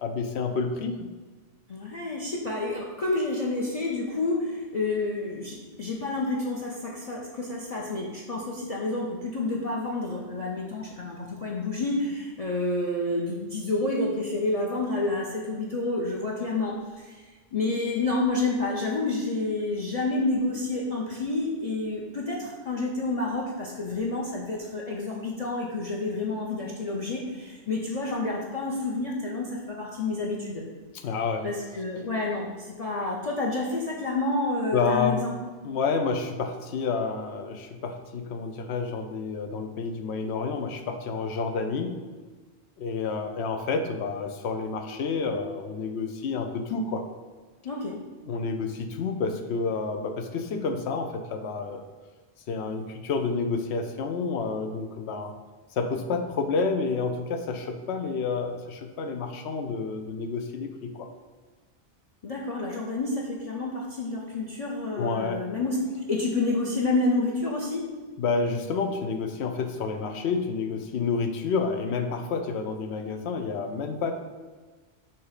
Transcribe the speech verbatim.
À baisser un peu le prix? Ouais, je sais pas et comme je l'ai jamais fait du coup, heu, j j'ai pas l'impression ça ça que ça que ça se fasse, mais je pense aussi tu as raison, plutôt que de pas vendre, heu, admettons, je sais pas n'importe quoi, une bougie, heu, de dix euros, ils vont préférer la vendre à la sept ou huit euros, je vois clairement. Mais non, moi j'aime pas. J'avoue que j'ai jamais négocié un prix et peut-être quand j'étais au Maroc parce que vraiment ça devait être exorbitant et que j'avais vraiment envie d'acheter l'objet, mais tu vois, j'en garde pas un souvenir tellement que ça fait pas partie de mes habitudes. Ah ouais. Parce que ouais, non, c'est pas toi, tu as déjà fait ça clairement, heu, tu as un exemple? Ben, ouais, moi je suis parti, heu, je suis parti, comment dirais-je, dans des, heu, dans le pays du Moyen-Orient. Moi, je suis parti en Jordanie et heu et en fait, bah, sur les marchés, heu, on négocie un peu tout, quoi. OK. On négocie tout parce que, heu, bah, parce que c'est comme ça, en fait, là-bas, heu, c'est un une culture de négociation, heu, donc ben, ça pose pas de problème et en tout cas, ça choque pas les, heu, ça choque pas les marchands de de négocier les prix, quoi. D'accord, la Jordanie, ça fait clairement partie de leur culture, Ouais. heu, même aussi et tu peux négocier même la nourriture aussi? Bah, justement, tu négocies, en fait, sur les marchés, tu négocies nourriture et même parfois tu vas dans des magasins, il y a même pas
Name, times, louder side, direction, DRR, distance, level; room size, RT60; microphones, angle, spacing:
voice 1, 0.0-1.1 31.0-31.5 34.7-35.2 35.6-42.0 42.8-47.1 48.3-51.8 52.5-55.3 55.7-61.1 65.0-65.5 68.2-74.1, left 4 dB, 80° left, 7 dB, 0.9 m, -29 dB
voice 2, 1.7-30.6 31.4-35.4 47.6-48.0 62.2-67.9, left 2 dB, 40° left, -2 dB, 0.7 m, -29 dB
6.5 x 2.9 x 5.7 m, 1.4 s
omnidirectional pair, 1.1 m